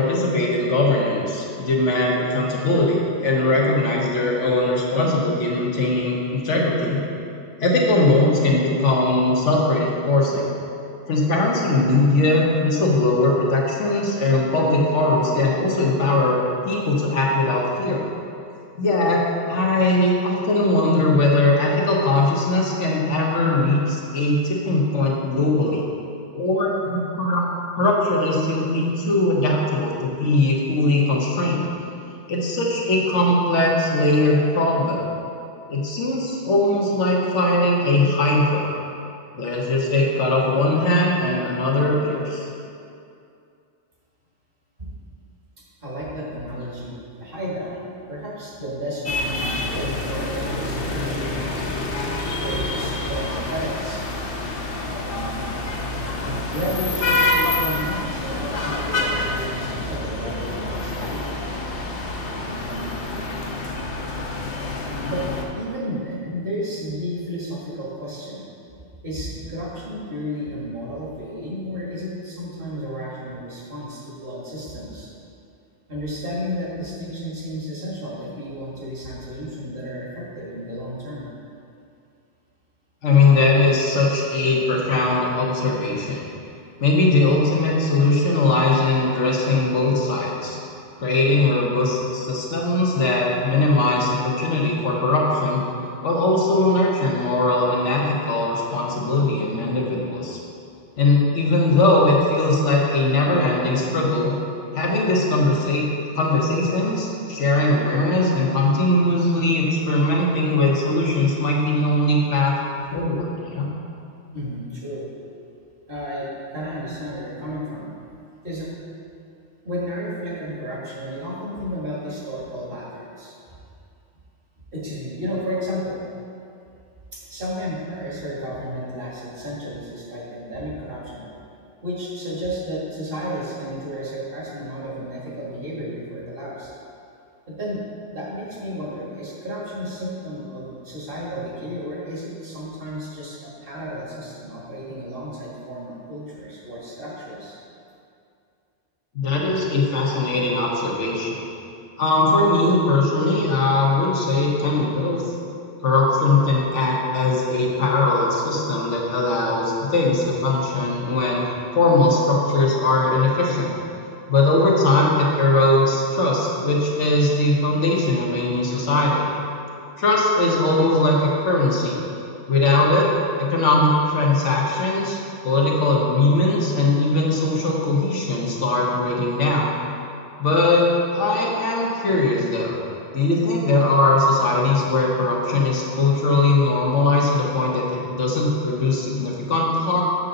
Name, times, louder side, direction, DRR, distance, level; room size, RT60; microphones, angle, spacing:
voice 1, 0.0-7.0 7.6-10.5 11.1-18.0 18.8-19.2 19.5-25.8 26.3-27.5 27.7-31.6 32.3-35.0 35.7-38.7 39.3-42.5 83.0-86.2 86.8-90.6 91.0-95.6 96.0-100.4 101.0-104.3 104.7-105.9 106.2-112.5 112.9-113.7 149.1-151.4 152.0-155.2 155.8-161.4 161.7-163.7 164.3-169.3 170.0-172.0 172.5-173.1 173.4-179.7 180.4-180.9 181.1-182.8 183.1-190.0, left 2 dB, 85° left, -2 dB, 1.4 m, -20 dB
voice 2, 45.8-47.8 48.1-51.8 52.4-54.0 54.8-55.5 56.2-61.4 62.6-62.9 65.0-65.3 65.5-68.5 69.0-75.1 75.9-81.3 114.3-115.1 115.9-117.9 118.4-118.7 119.6-123.3 124.7-126.0 127.1-131.2 131.8-136.7 137.5-137.8 138.1-147.6, equal, 50° right, -5 dB, 1.8 m, -32 dB
sound 1, 49.1-65.5, left 2 dB, 55° left, 0.9 m, -27 dB
6.8 x 6.7 x 3.8 m, 2.5 s
omnidirectional pair, 1.2 m